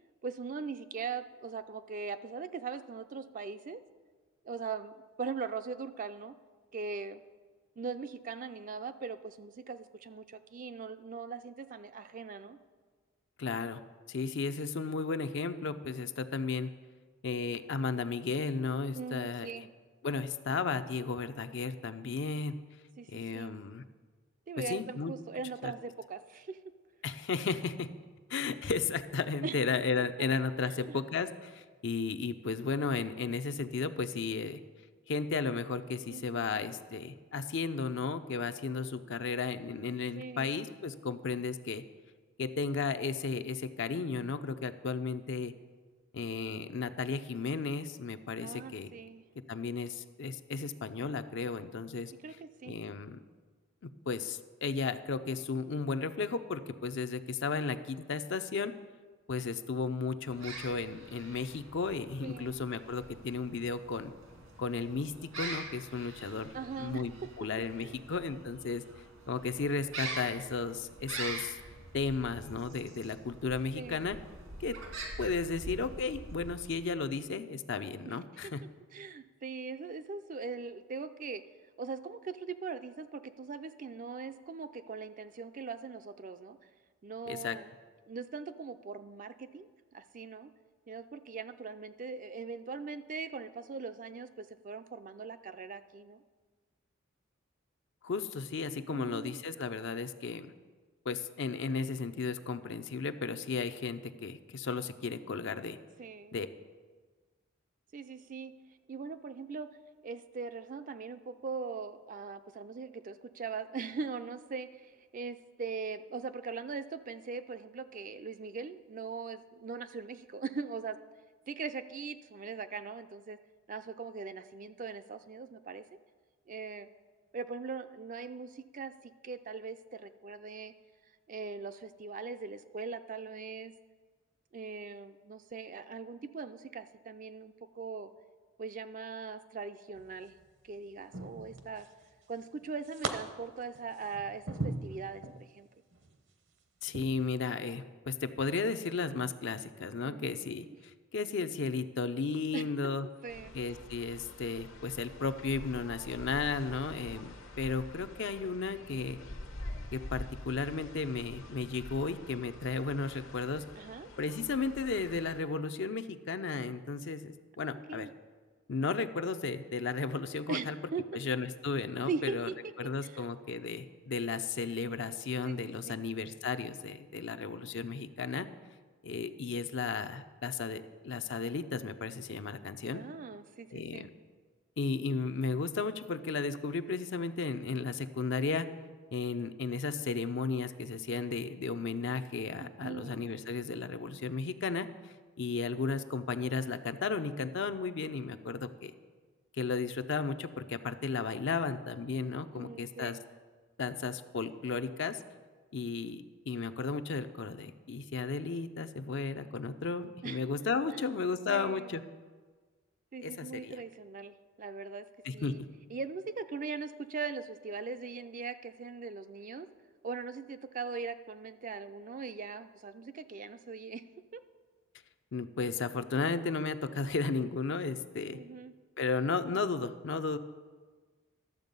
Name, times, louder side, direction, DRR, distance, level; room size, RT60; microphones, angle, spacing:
voice 1, 0.2-3.8 4.4-6.3 6.7-7.2 7.8-12.6 18.9-19.7 23.0-23.5 24.5-26.6 29.4-29.6 30.6-31.0 36.1-36.5 40.1-40.6 48.4-49.2 52.2-52.8 62.2-62.6 66.5-67.3 67.8-68.0 73.7-74.1 78.0-78.2 78.4-78.5 78.9-81.4 81.8-86.6 87.0-87.7 88.1-90.5 90.9-96.2 98.9-99.4 106.0-106.4 107.9-108.5 108.9-109.7 110.0-121.0 121.5-123.4 123.7-125.8 126.5-126.9 127.3-130.7 131.3-133.7 134.5-138.1 138.6-140.3 140.6-141.9 142.3-145.7 150.0-150.4 152.5-153.6 163.8-164.1 167.6-168.1 170.5-171.2 172.1-172.6 173.0-173.2 175.4-176.0 182.9-184.1 192.6-193.2 202.5-203.2 210.2-210.4 211.5-212.0 213.1-215.1 215.3-215.6 215.9-219.7 220.0-224.0 224.3-224.4 228.3-228.7, right 5 dB, 40° right, 11 dB, 0.4 m, -40 dB
voice 2, 13.4-13.8 14.1-16.7 17.2-19.6 20.0-22.5 23.1-23.8 24.7-25.1 25.6-25.7 27.0-27.9 28.3-34.6 35.1-41.8 42.4-45.5 46.1-48.9 49.5-52.1 52.7-53.2 53.8-58.7 59.3-64.1 64.6-67.1 67.4-68.8 69.3-71.6 71.9-74.2 74.6-74.8 75.2-78.6 87.3-87.6 98.0-100.5 101.1-105.8 106.3-106.5 146.8-153.1 153.5-159.2 159.9-163.6 164.2-167.3 167.6-168.1 168.7-170.7 171.1-172.5 172.8-178.5 179.0-183.0 183.7-184.1 184.8-188.7 189.1-194.9 195.4-198.9 199.6-203.2 203.8-205.2 205.7-212.0 213.2-213.8 215.2-215.5 225.3-228.4 229.0-230.4, left 4 dB, 60° left, 10 dB, 0.5 m, -34 dB
sound 1, 60.2-77.0, right 3 dB, 80° right, 1.9 m, -45 dB
sound 2, 140.0-140.4 141.1-142.0 142.4-143.1 143.6-145.4 145.9-146.1 146.9-147.1, right 3 dB, 60° right, 0.8 m, -39 dB
sound 3, 153.3-165.4, left 1 dB, 80° left, 1.1 m, -47 dB
12.0 x 7.2 x 5.3 m, 1.4 s
head